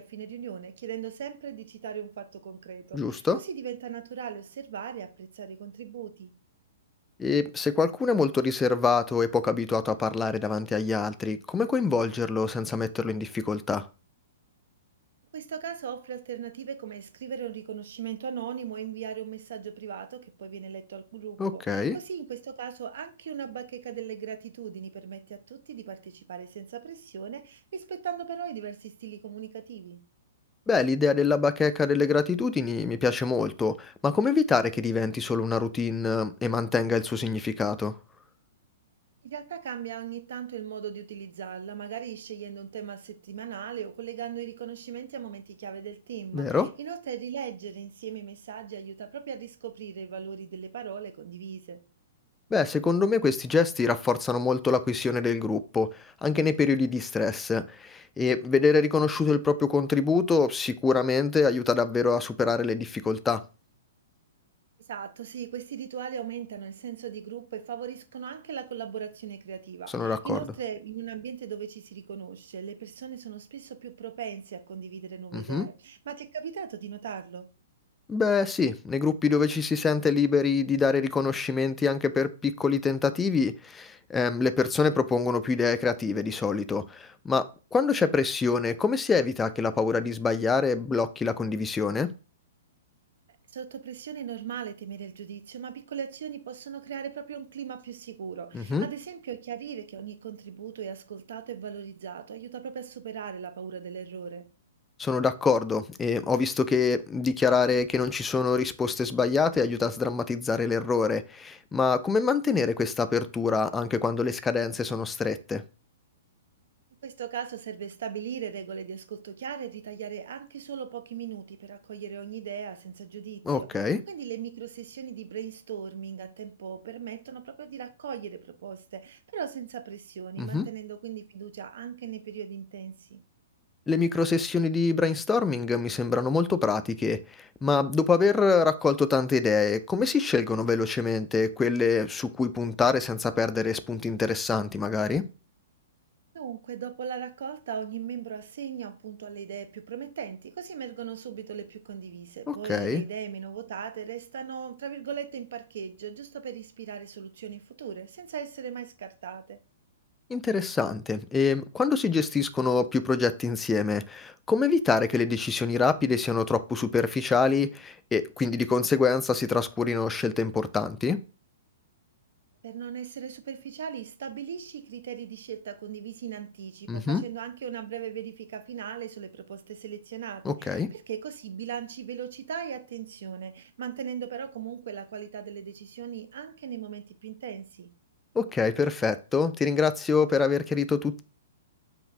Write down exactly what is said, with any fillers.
a fine riunione, chiedendo sempre di citare un fatto concreto. Giusto? Così diventa naturale osservare e apprezzare i contributi. E se qualcuno è molto riservato e poco abituato a parlare davanti agli altri, come coinvolgerlo senza metterlo in difficoltà? In questo caso offre alternative come scrivere un riconoscimento anonimo e inviare un messaggio privato che poi viene letto al Ok. gruppo. Così in questo caso anche una bacheca delle gratitudini permette a tutti di partecipare senza pressione, rispettando però i diversi stili comunicativi. Beh, l'idea della bacheca delle gratitudini mi piace molto, ma come evitare che diventi solo una routine e mantenga il suo significato? In realtà cambia ogni tanto il modo di utilizzarla, magari scegliendo un tema settimanale o collegando i riconoscimenti a momenti chiave del team. Vero? Inoltre, rileggere insieme i messaggi aiuta proprio a riscoprire i valori delle parole condivise. Beh, secondo me questi gesti rafforzano molto la coesione del gruppo, anche nei periodi di stress, e vedere riconosciuto il proprio contributo sicuramente aiuta davvero a superare le difficoltà. Esatto, sì, questi rituali aumentano il senso di gruppo e favoriscono anche la collaborazione creativa. Sono d'accordo. Inoltre, in un ambiente dove ci si riconosce, le persone sono spesso più propense a condividere nuove Mhm. idee. Ma ti è capitato di notarlo? Beh, sì, nei gruppi dove ci si sente liberi di dare riconoscimenti anche per piccoli tentativi, ehm, le persone propongono più idee creative di solito. Ma quando c'è pressione, come si evita che la paura di sbagliare blocchi la condivisione? Sotto pressione è normale temere il giudizio, ma piccole azioni possono creare proprio un clima più sicuro. Ad Mhm. esempio, chiarire che ogni contributo è ascoltato e valorizzato aiuta proprio a superare la paura dell'errore. Sono d'accordo e ho visto che dichiarare che non ci sono risposte sbagliate aiuta a sdrammatizzare l'errore, ma come mantenere questa apertura anche quando le scadenze sono strette? In questo caso serve stabilire regole di ascolto chiare e ritagliare anche solo pochi minuti per accogliere ogni idea senza giudizio. Ok. Quindi le microsessioni di brainstorming a tempo permettono proprio di raccogliere proposte, però senza pressioni, Mhm. mantenendo quindi fiducia anche nei periodi intensi. Le microsessioni di brainstorming mi sembrano molto pratiche, ma dopo aver raccolto tante idee, come si scelgono velocemente quelle su cui puntare senza perdere spunti interessanti, magari? Dunque, dopo la raccolta, ogni membro assegna appunto alle idee più promettenti, così emergono subito le più condivise. Ok. Poi le idee meno votate restano, tra virgolette, in parcheggio, giusto per ispirare soluzioni future, senza essere mai scartate. Interessante. E quando si gestiscono più progetti insieme, come evitare che le decisioni rapide siano troppo superficiali e quindi di conseguenza si trascurino scelte importanti? Per non essere superficiali, stabilisci i criteri di scelta condivisi in anticipo, Mhm. facendo anche una breve verifica finale sulle proposte selezionate, Ok. perché così bilanci velocità e attenzione, mantenendo però comunque la qualità delle decisioni anche nei momenti più intensi. Ok, perfetto. Ti ringrazio per aver chiarito tutto.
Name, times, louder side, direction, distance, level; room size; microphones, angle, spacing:
voice 1, 0.0-6.3 15.3-30.0 39.2-51.8 64.9-77.5 93.5-104.5 117.0-133.2 146.3-159.6 172.6-187.9, right 8 dB, 60° right, 0.5 m, -38 dB
voice 2, 2.9-3.4 7.2-13.8 21.4-22.0 30.7-38.0 46.3-46.7 52.5-63.4 69.9-70.4 75.3-75.7 78.1-87.4 87.7-92.1 98.5-98.9 105.0-115.6 123.5-124.0 130.4-130.7 133.9-145.2 152.5-153.0 160.3-171.2 176.9-177.2 180.4-180.9 188.4-191.2, left 5 dB, 10° left, 0.3 m, -25 dB
5.1 x 2.5 x 2.5 m
figure-of-eight pair, 110°, 0 cm